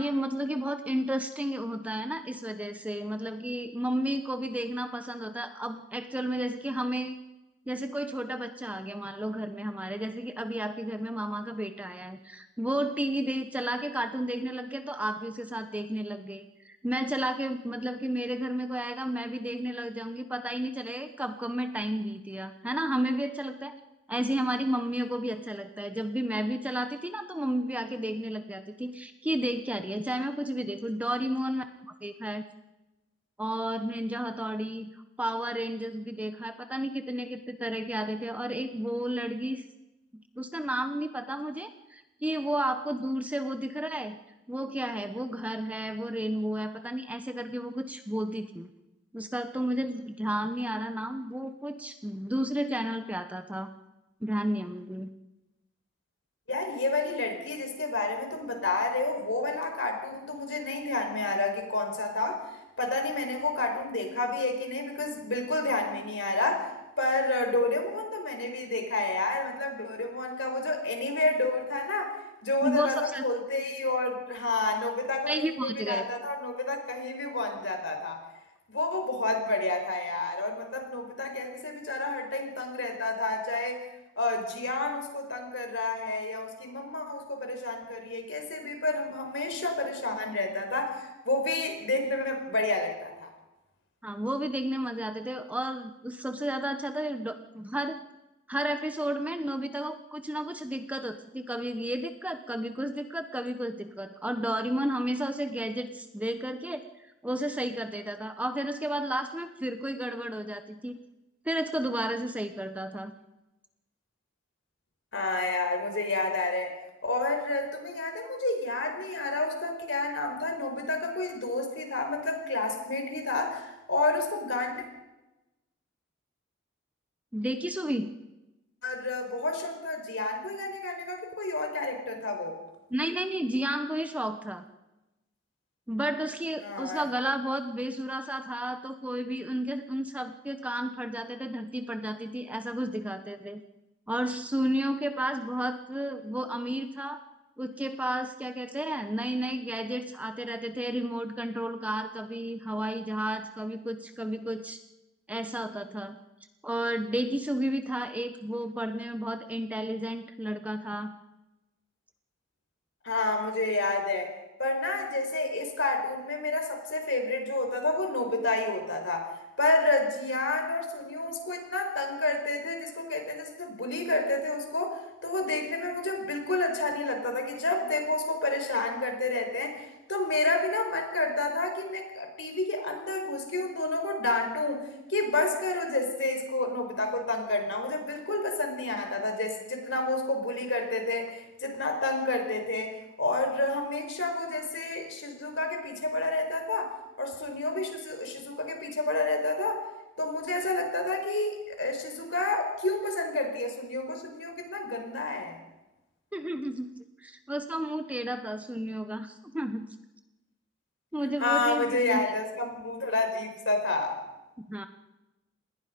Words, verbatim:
ये मतलब कि बहुत इंटरेस्टिंग होता है ना इस वजह से मतलब कि मम्मी को भी देखना पसंद होता है। अब एक्चुअल में जैसे कि हमें जैसे कोई छोटा बच्चा आ गया मान लो घर में हमारे जैसे कि अभी आपके घर में मामा का बेटा आया है, वो टीवी देख चला के कार्टून देखने लग गया तो आप भी उसके साथ देखने लग गई। मैं चला के मतलब कि मेरे घर में कोई आएगा मैं भी देखने लग जाऊंगी, पता ही नहीं चलेगा कब कब में टाइम बीत गया, है ना? हमें भी अच्छा लगता है। ऐसे ही हमारी मम्मियों को भी अच्छा लगता है, जब भी मैं भी चलाती थी ना तो मम्मी भी आके देखने लग जाती थी कि देख क्या रही है, चाहे मैं कुछ भी देखूं। डोरीमोन मैंने बहुत देखा है, और निंजा हथौड़ी, पावर रेंजर्स भी देखा है, पता नहीं कितने कितने तरह के आते थे। और एक वो लड़की, उसका नाम नहीं पता मुझे, कि वो आपको दूर से वो दिख रहा है, वो क्या है, वो घर है, वो रेनबो है, पता नहीं ऐसे करके वो कुछ बोलती थी। उसका तो मुझे ध्यान नहीं आ रहा नाम, वो कुछ दूसरे चैनल पे आता था, ध्यान नहीं है मुझे। यार ये वाली लड़की जिसके बारे में तुम बता रहे हो वो वाला कार्टून तो मुझे नहीं ध्यान में आ रहा कि कौन सा था। पता नहीं मैंने वो कार्टून देखा भी है कि नहीं, बिकॉज बिल्कुल ध्यान में नहीं आ रहा। पर डोरेमोन तो मैंने भी देखा है यार। मतलब डोरेमोन का वो जो एनीवेयर डोर था ना, जो वो वो दरवाजा सबसे खोलते ही और हाँ नोबिता को सही भी फूल पहुंच मिल गए। आता था और नोबिता कहीं भी पहुंच जाता था। वो वो बहुत बढ़िया था यार। और मतलब नोबिता कैसे बेचारा हर टाइम तंग रहता था, चाहे अ, जियान उसको तंग कर रहा है या उसकी मम्मा उसको परेशान कर रही है कैसे भी, पर हम हमेशा परेशान रहता था। वो भी देखने में बढ़िया लगता था। हाँ वो भी देखने में मजे आते थे, और सबसे ज्यादा अच्छा था डो- हर हर एपिसोड में नोबिता को कुछ ना कुछ दिक्कत होती थी, कभी ये दिक्कत, कभी कुछ दिक्कत, कभी कुछ दिक्कत, और डोरेमोन हमेशा उसे गैजेट्स दे करके उसे सही कर देता था, और फिर उसके बाद लास्ट में फिर कोई गड़बड़ हो जाती थी, फिर उसको दोबारा से सही करता था। हाँ यार मुझे याद आ रहा है। और तुम्हें याद है, मुझे याद नहीं आ रहा उसका क्या नाम था। नोबिता का कोई दोस्त ही था, मतलब क्लासमेट ही था। और उसको गाने देखी सुबी? और बहुत शौक था। जियान को ही गाने गाने का कि कोई और कैरेक्टर था वो? नहीं नहीं नहीं, जियान को ही शौक था, बट उसकी उसका हाँ गला बहुत बेसुरा सा था, तो कोई भी उनके उन सब के कान फट जाते थे, धरती फट जाती थी, ऐसा कुछ दिखाते थे। और सुनियो के पास बहुत, वो अमीर था, उसके पास क्या कहते हैं नई नई गैजेट्स आते रहते थे, रिमोट कंट्रोल कार, कभी हवाई जहाज, कभी कुछ कभी कुछ, ऐसा होता था। और डेकी सुगी भी था एक, वो पढ़ने में बहुत इंटेलिजेंट लड़का था। हाँ मुझे याद है। पर ना जैसे इस कार्टून में मेरा सबसे फेवरेट जो होता था वो नोबिता ही होता था। पर जियान और सुनियो उसको इतना तंग करते थे, जिसको कहते हैं जैसे बुली करते थे उसको। तो वो देखने में मुझे बिल्कुल अच्छा नहीं लगता था कि जब देखो उसको परेशान करते रहते हैं। तो मेरा भी ना मन करता था कि मैं टीवी के अंदर घुस के उन दोनों को डांटूं कि बस करो, जैसे इसको नोबिता को तंग करना मुझे बिल्कुल पसंद नहीं आता था, जैसे जितना वो उसको बुली करते थे, जितना तंग करते थे। और हमेशा वो जैसे शिजुका के पीछे पड़ा रहता था और सुनियो भी शिजु- शिजुका के पीछे पड़ा रहता था। तो मुझे ऐसा लगता था कि अ, शिजुका क्यों पसंद करती है सुनियो को, सुनियो कितना गंदा है। उसका मुंह टेढ़ा था सुनियो का। मुझे वो हाँ चीज मुझे बढ़िया याद है, लगती उसका मुंह थोड़ा अजीब सा था। थी। हाँ।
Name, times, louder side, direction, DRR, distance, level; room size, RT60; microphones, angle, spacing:
voice 1, 0.0-7.2 7.7-23.7 24.1-31.7 32.0-32.4 33.4-34.9 35.2-39.6 40.1-44.2 44.5-48.7 49.1-53.7 54.2-55.1 72.6-73.2 75.3-76.0 94.0-98.0 98.5-106.8 107.2-111.0 111.4-113.1 127.3-128.1 132.9-134.6 135.9-143.6 144.1-147.2 147.6-154.8 155.3-156.2 156.6-161.1 206.3-209.9 211.1-212.2 214.6-214.9, right 1 dB, 10° right, 8 dB, 1.1 m, -32 dB
voice 2, 56.5-62.4 62.8-66.7 67.0-72.1 72.4-78.2 78.7-83.8 84.2-93.3 115.1-116.7 117.0-124.8 128.8-132.6 136.6-137.0 163.0-164.3 164.6-169.3 169.6-179.8 180.1-192.9 193.2-199.8 200.2-205.6 211.4-214.2, left 2 dB, 70° left, 5 dB, 4.8 m, -29 dB
28.5 x 20.5 x 5.3 m, 0.97 s
head